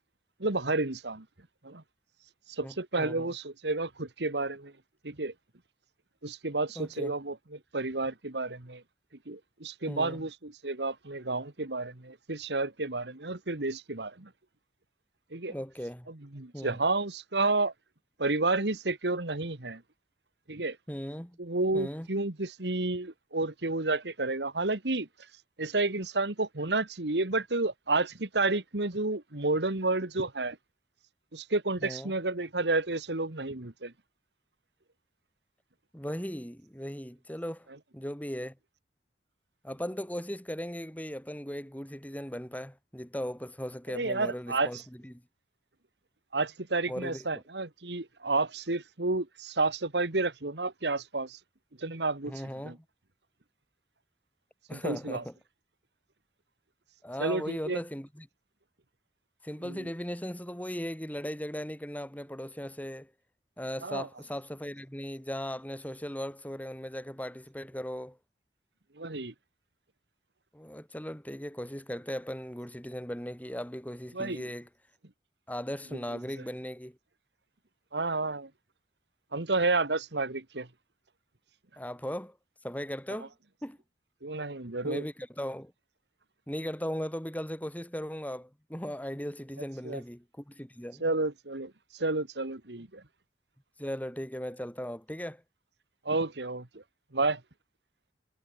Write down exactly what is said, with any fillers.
मतलब हर इंसान को, है ना। सबसे ओके। पहले वो सोचेगा खुद के बारे में, ठीक है। उसके बाद ओके। सोचेगा वो अपने परिवार के बारे में, ठीक है। उसके बाद हम्म। वो सोचेगा अपने गांव के बारे में, फिर शहर के बारे में और फिर देश के बारे में, ठीक है। ओके। अब हम्म। जहाँ उसका परिवार ही सिक्योर नहीं है, ठीक है, हम्म। तो वो हम्म। क्यों किसी और के वो जाके करेगा। हालांकि ऐसा एक इंसान को होना चाहिए, बट आज की तारीख में जो मॉडर्न वर्ल्ड जो है उसके कॉन्टेक्स्ट हम्म। में अगर देखा जाए तो ऐसे लोग नहीं मिलते हैं, वही वही चलो, है ना? जो भी है, अपन तो कोशिश करेंगे कि भाई अपन को एक गुड सिटीजन बन पाए, जितना हो हो सके अरे अपनी यार, मॉरल आज रिस्पॉन्सिबिलिटीज। आज की तारीख में मॉरल ऐसा है रिस्पॉन्स। ना कि आप सिर्फ साफ सफाई भी रख लो ना आपके आसपास, इतने में आप गुड सिटीजन, हम्म। सिंपल सी बात है। हाँ चलो वही ठीक है। होता, सिंपल सिंपल सी हम्म, डेफिनेशन से तो वही है कि लड़ाई झगड़ा नहीं करना अपने पड़ोसियों से, अ, हाँ, साफ साफ सफाई रखनी, जहाँ अपने सोशल वर्क्स हो रहे हैं उनमें जाके पार्टिसिपेट करो। वही वो चलो ठीक है, कोशिश करते हैं अपन गुड सिटीजन बनने की, आप भी कोशिश वही कीजिए एक आदर्श बिल्कुल नागरिक सही। बनने की। हाँ हाँ, हम तो है आदर्श नागरिक के। आप हो, सफाई करते हाँ, हो? क्यों नहीं, मैं जरूर। भी करता हूँ, नहीं करता हूँगा तो भी कल से कोशिश करूंगा आइडियल सिटीजन अच्छा, बनने की, गुड सिटीजन। चलो चलो चलो चलो ठीक है। चलो ठीक है, मैं चलता हूँ अब, ठीक है। Okay okay, bye.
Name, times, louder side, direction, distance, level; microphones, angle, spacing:
voice 1, 0.4-1.2 1.6-1.8 2.5-4.7 5.0-5.3 6.2-8.8 9.3-14.3 15.3-15.5 16.1-17.7 18.2-19.8 20.5-20.8 21.4-25.1 25.6-30.6 31.3-33.9 43.9-44.7 46.3-51.4 51.8-52.3 52.6-52.8 54.7-55.2 57.2-57.8 59.6-59.8 63.8-64.1 69.0-69.3 74.1-74.4 77.9-78.5 79.3-80.7 84.2-85.0 89.9-90.0 91.0-93.0 96.1-96.8 97.1-97.4, right 3 dB, 75° right, 2.0 m, -31 dB
voice 2, 2.6-3.3 6.8-7.2 9.9-10.3 15.5-16.1 16.5-16.8 20.9-21.4 21.7-22.1 31.8-32.1 35.9-37.7 37.9-38.6 39.6-45.1 46.9-47.4 52.3-52.8 54.7-55.4 57.0-58.3 59.4-63.1 63.6-68.2 70.5-74.7 75.5-77.0 81.8-82.4 82.6-83.3 83.6-83.8 84.8-85.7 86.5-91.1 93.8-95.4, equal, 10° left, 4.2 m, -38 dB
head